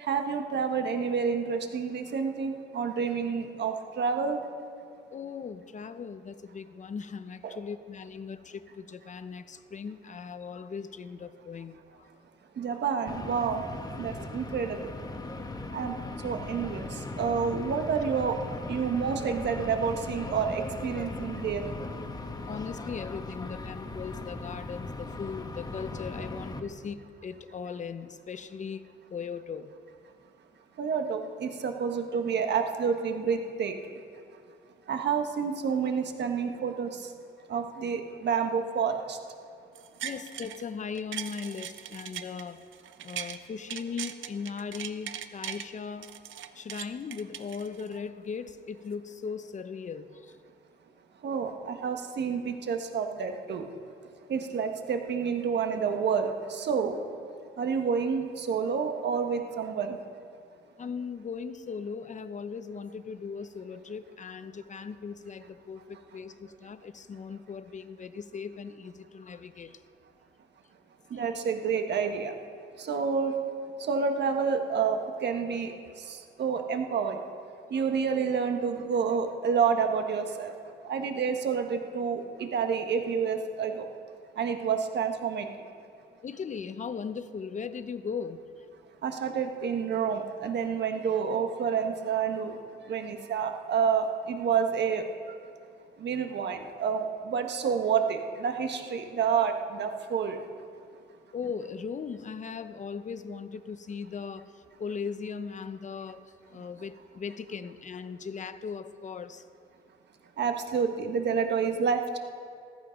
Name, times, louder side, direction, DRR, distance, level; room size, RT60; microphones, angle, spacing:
voice 1, 0.0-4.4 7.4-7.6 12.6-13.6 14.0-14.9 15.7-16.0 16.2-16.9 17.2-18.4 18.7-21.6 30.8-33.7 34.9-36.9 37.5-39.2 51.2-53.7 54.3-57.0 57.6-60.0 71.1-72.3 72.8-73.3 73.8-75.7 76.1-77.2 77.7-80.5 80.9-83.9 84.4-85.5 89.0-92.6 92.9-95.0 96.0-100.4 110.4-112.2, right 6 dB, 60° right, 5 dB, 1.4 m, -29 dB
voice 2, 5.1-12.1 22.4-29.7 40.0-42.6 43.0-46.2 46.5-50.4 60.8-69.8 71.1-71.2 86.2-88.7 101.3-109.5, left 6 dB, 40° left, 11 dB, 0.8 m, -38 dB
sound 1, 13.1-26.6, left 2 dB, 20° left, 1.2 m, -38 dB
sound 2, 39.8-40.6 41.0-43.4 43.7-45.7 46.0-48.0 48.5-48.6, right 10 dB, 75° right, 0.8 m, -39 dB
14.5 x 13.5 x 5.3 m, 2.4 s
cardioid pair, 90°, 20 cm